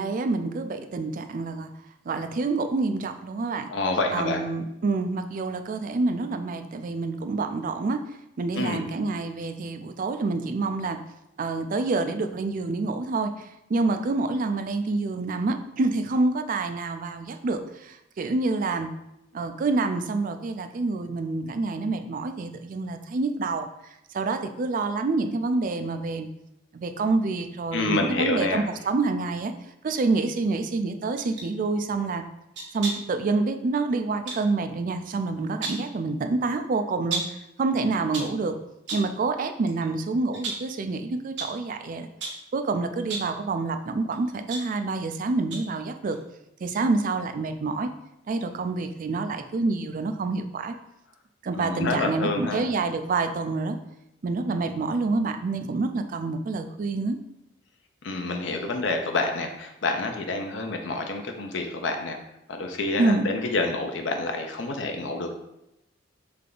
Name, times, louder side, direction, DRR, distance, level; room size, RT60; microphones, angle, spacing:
voice 1, 0.0-1.7 2.1-3.7 4.1-8.0 8.4-11.0 11.4-13.3 13.7-18.9 19.3-23.7 24.1-26.3 26.7-29.5 29.8-32.2 32.7-37.2 37.6-38.6 38.9-42.1 42.5-46.2 46.6-47.9 48.3-50.7 51.4-53.8 54.2-57.2 63.0-63.3, right 3 dB, 45° right, 8 dB, 0.3 m, -27 dB
voice 2, 3.7-4.4 8.5-8.8 27.7-28.7 51.5-52.7 58.0-62.2 62.5-65.3, left 3 dB, 80° left, 4 dB, 0.5 m, -28 dB
sound 1, 31.2-31.5 32.5-33.1 34.3-34.5 35.4-35.9 37.1-37.4 37.9-38.4 38.9-39.2 39.7-39.8 40.3-40.7 41.4-41.6 42.2-42.5 43.0-43.4 44.1-45.1 45.5-45.8 46.1-46.2, right 3 dB, 70° right, 0.9 m, -34 dB
3.4 x 3.3 x 3.8 m, 0.86 s
head